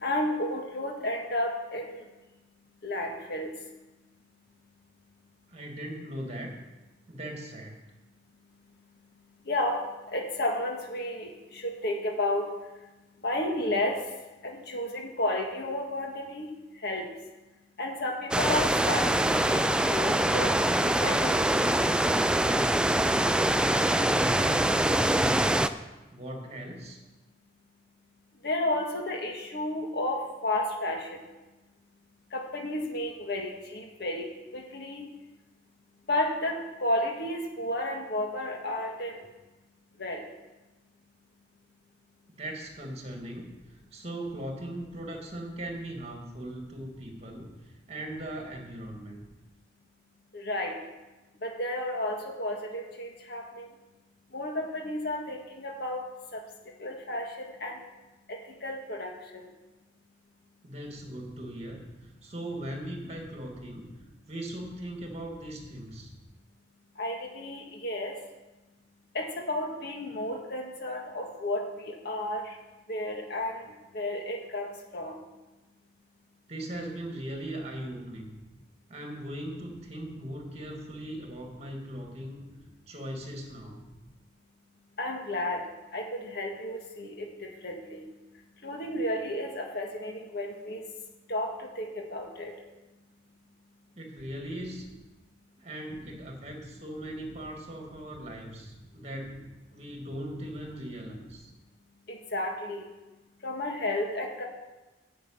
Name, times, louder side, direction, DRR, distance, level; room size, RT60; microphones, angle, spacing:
voice 1, 0.0-2.0 2.8-3.5 9.5-9.8 10.1-11.3 11.6-12.5 13.2-14.0 14.4-16.5 16.8-17.0 17.8-19.0 19.4-20.5 20.8-21.5 21.8-21.9 28.4-31.0 32.3-34.3 34.5-35.1 36.1-39.1 40.0-40.2 50.4-50.7 51.4-53.7 54.3-56.0 56.8-57.7 58.3-59.4 67.0-68.1 69.1-71.6 72.1-72.4 72.9-73.5 73.9-74.7 74.9-75.1 85.0-85.6 85.9-88.0 88.6-90.8 91.3-91.5 91.8-92.5 102.1-102.8 103.4-104.4, left 1 dB, 55° left, 1 dB, 1.9 m, -32 dB
voice 2, 5.5-6.6 7.1-7.8 23.4-25.8 26.1-27.0 42.4-49.2 60.6-63.9 64.3-66.1 76.5-78.4 78.9-82.5 82.9-83.9 94.0-94.9 95.6-101.5, right 1 dB, 35° right, 2 dB, 2.2 m, -39 dB
sound 1, 18.3-25.7, right 1 dB, 5° right, 0.3 m, -24 dB
10.0 x 6.8 x 8.8 m, 1.1 s
head